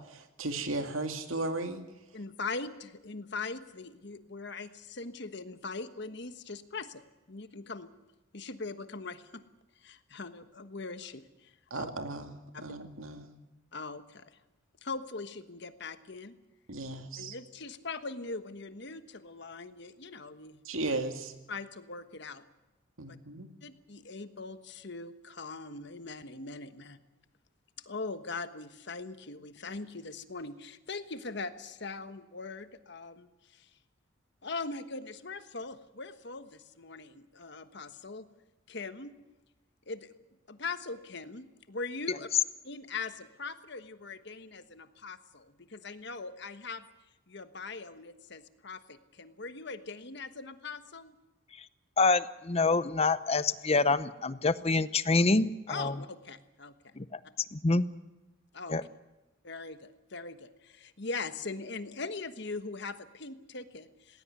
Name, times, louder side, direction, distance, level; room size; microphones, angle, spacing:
voice 1, 0.1-1.8 11.7-12.3 12.6-13.3 16.7-17.3 20.6-21.3 23.0-23.5, right 2 dB, 90° right, 2.4 m, -35 dB
voice 2, 2.1-7.9 8.3-9.4 9.8-11.9 12.5-12.8 13.7-14.4 14.8-16.4 17.2-20.6 21.5-22.4 23.1-23.2 23.6-27.0 27.8-33.7 34.4-38.3 38.7-39.1 39.9-40.1 40.5-42.3 42.6-46.8 47.3-51.1 55.7-56.9 58.5-58.8 59.4-64.2, left 3 dB, 55° left, 1.3 m, -41 dB
voice 3, 52.0-55.9 57.0-57.2 57.5-57.9 58.7-58.8, left 3 dB, 30° left, 0.7 m, -26 dB
19.5 x 18.0 x 9.7 m
head